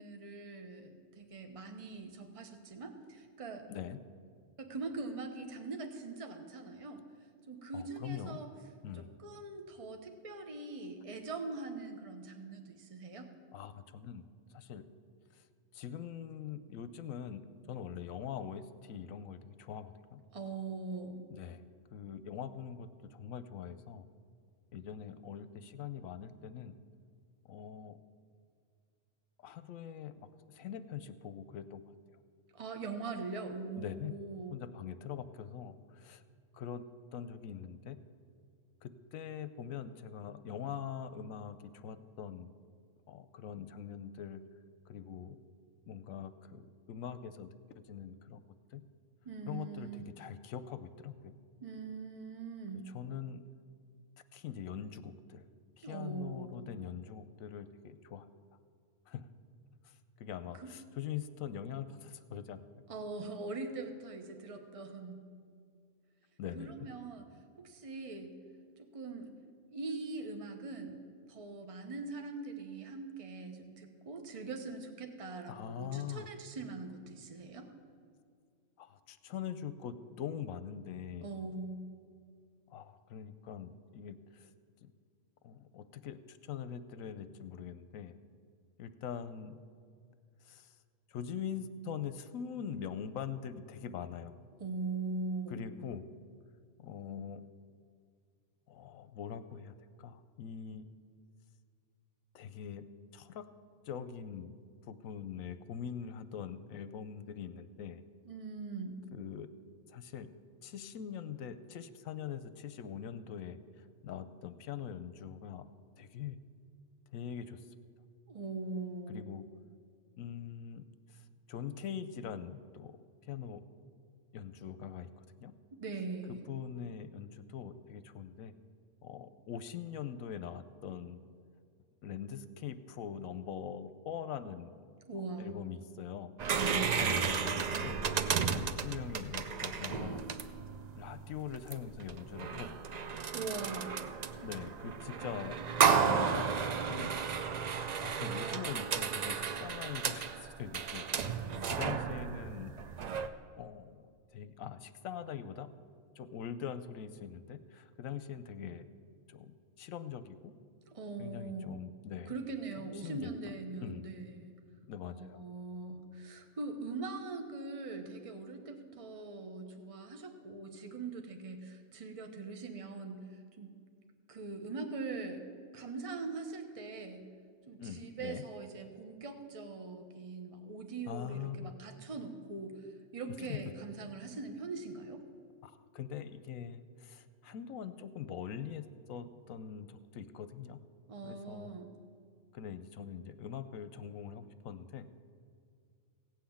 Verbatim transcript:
를 되게 많이 접하셨지만 그러니까 네. 그러니까 그만큼 음악이 장르가 진짜 많잖아요. 좀 어 그럼요. 그중에서 음. 쪼끔 더 특별히 애정하는 그런 장르도 있으세요? 아 저는 사실 지금 요즘은 저는 원래 영화 오에스티 이런 걸 되게 좋아하거든요. 어. 네. 그 영화 보는 것도 정말 좋아해서 예전에 어릴 때 시간이 많을 때는 어 하루에 막 세네 편씩 보고 그랬던 것 같아요. 아 영화를요? 네네. 혼자 오. 방에 틀어박혀서 그랬던 적이 있는데 그때 보면 제가 영화 음악이 좋았던 어 그런 장면들 그리고 뭔가 그 음악에서 느껴지는 그런 것들 그런 것들을 되게 음. 잘 기억하고 있더라고요. 그 음. 저는 특히 인제 연주곡들 피아노로 된 어. 연주곡들을 되게 좋아합니다. 그게 아마 그 조지 윈스턴 영향을 받아서 그러지 않을까요? 어 어릴 때부터 이제 들었던. 네네네. 그러면 혹시 쪼끔 이 음악은 더 많은 사람들이 함께 좀 듣고 즐겼으면 좋겠다라고 뭐 아. 추천해 주실 만한 것도 있으세요? 아 추천해 줄 것 너무 많은데 어. 아 그러니깐 이게 지 어 어떻게 추천을 해 드려야 될지 모르겠는데 일단 조지 윈스턴의 숨은 명반들이 되게 많아요. 오. 그리고 어 어 뭐라고 해야 될까? 이 되게 철학적인 부분에 고민을 하던 앨범들이 있는데 음. 그 사실 칠십 년대 칠십사 년에서 칠십오 년도에 나왔던 피아노 연주가 되게, 되게 좋습니다. 그리고 오. 음 존 케이지라는 또 피아노 연주가가 있거든요. 네. 그분의 연주도 되게 좋은데 어 오십 년도에 나왔던 랜드스케이프 넘버 포 라는 어 우와. 앨범이 있어요. 거기에 설명이 어 라디오를 사용해서 연주를 해요. 우와. 네. 그 진짜 요즘은 그 당시에는 어 되게 아 식상하다기보다 좀 올드한 소리일 수 있는데 그 당시엔 되게 좀 실험적이고 굉장히 어 좀 네 좀 그렇겠네요. 오십 신기했던 년대면 음 네. 네 맞아요. 어 그 음악을 되게 어릴 때부터 좋아하셨고 지금도 되게 즐겨 들으시면 좀 그 음악을 감상하실 때 좀 음 네. 집에서 이제 본격적인 막 오디오를 아. 이렇게 막 갖춰 놓고 이렇게 감상을 하시는 편이신가요? 아 근데 이게 한동안 쪼금 멀리 했었던 적도 있거든요. 그래서 어. 근데 이제 저는 인제 음악을 전공을 하고 싶었는데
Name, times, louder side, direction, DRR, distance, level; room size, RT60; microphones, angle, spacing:
voice 1, 0.0-3.7 4.6-7.0 7.5-8.5 8.9-13.3 20.3-21.2 32.5-34.7 49.2-50.1 51.6-52.9 55.8-56.6 60.5-60.7 62.9-65.2 66.5-67.3 67.6-68.4 68.8-69.3 69.7-71.0 71.3-77.7 81.2-81.8 94.6-95.7 108.2-109.0 118.3-119.2 125.8-126.4 135.1-135.6 136.4-137.0 143.3-144.0 160.9-161.7 162.3-164.6 165.0-173.3 173.6-173.7 174.3-175.4 175.7-177.3 177.7-182.9 183.1-185.2 191.1-191.9, right 3 dB, 30° right, 5 dB, 0.9 m, -42 dB
voice 2, 3.7-4.0 7.7-8.4 8.8-9.1 13.5-14.2 14.5-14.9 15.3-15.5 15.7-20.2 21.3-21.6 21.9-24.0 24.7-26.7 27.4-28.0 29.4-31.8 33.8-34.1 34.5-36.2 36.5-36.9 37.1-38.0 38.8-42.5 43.1-44.4 44.9-45.4 45.9-48.4 48.7-48.8 49.5-51.4 52.9-53.4 54.3-55.5 55.8-58.3 59.1-59.3 59.8-62.6 66.4-66.9 75.5-76.3 78.8-81.3 82.7-84.5 84.8-84.9 85.4-88.2 88.8-89.6 90.4-90.8 91.1-94.4 95.5-96.1 96.8-97.5 98.7-100.9 102.3-102.9 103.1-103.5 103.8-104.6 104.9-108.0 109.1-109.5 109.9-110.3 110.6-115.6 116.0-116.4 117.1-117.7 119.1-119.4 120.1-123.0 123.2-123.6 124.3-125.5 126.5-128.5 129.0-131.2 132.0-134.8 135.4-136.3 136.6-138.0 138.4-140.2 141.0-142.8 144.4-145.6 145.9-147.2 147.6-151.1 151.7-152.8 153.6-154.0 154.3-155.7 156.2-158.9 159.3-160.5 161.2-162.3 163.0-163.5 163.8-164.1 164.9-165.4 177.8-178.4 181.1-181.7 183.4-183.6 185.6-190.8 191.2-191.7 192.5-195.1, left 8 dB, 80° left, 12 dB, 1.0 m, -43 dB
sound 1, 136.4-153.3, right 6 dB, 85° right, 0.3 m, -33 dB
16.5 x 5.9 x 8.5 m, 2.2 s
omnidirectional pair, 1.4 m